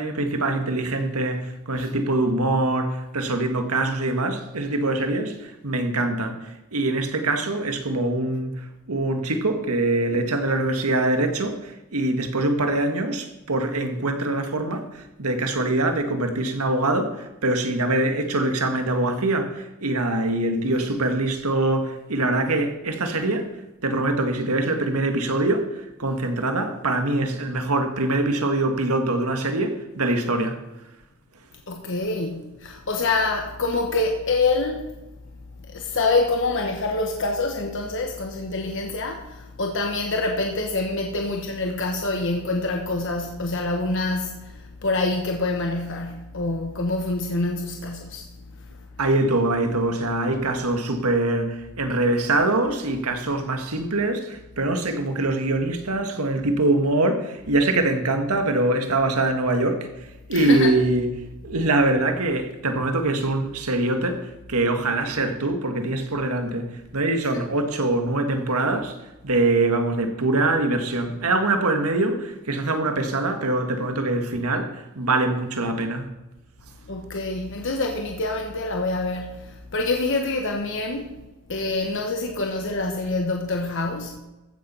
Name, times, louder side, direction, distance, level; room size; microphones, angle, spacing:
voice 1, 0.0-23.5 23.8-30.6 49.0-59.9 60.3-61.1 61.4-68.9 69.2-76.0, right 2 dB, 80° right, 1.7 m, -24 dB
voice 2, 31.7-34.9 35.7-48.3 48.6-48.7 60.3-60.7 67.3-67.4 76.9-81.1 81.5-84.2, left 3 dB, 60° left, 1.2 m, -26 dB
15.0 x 7.3 x 5.6 m
head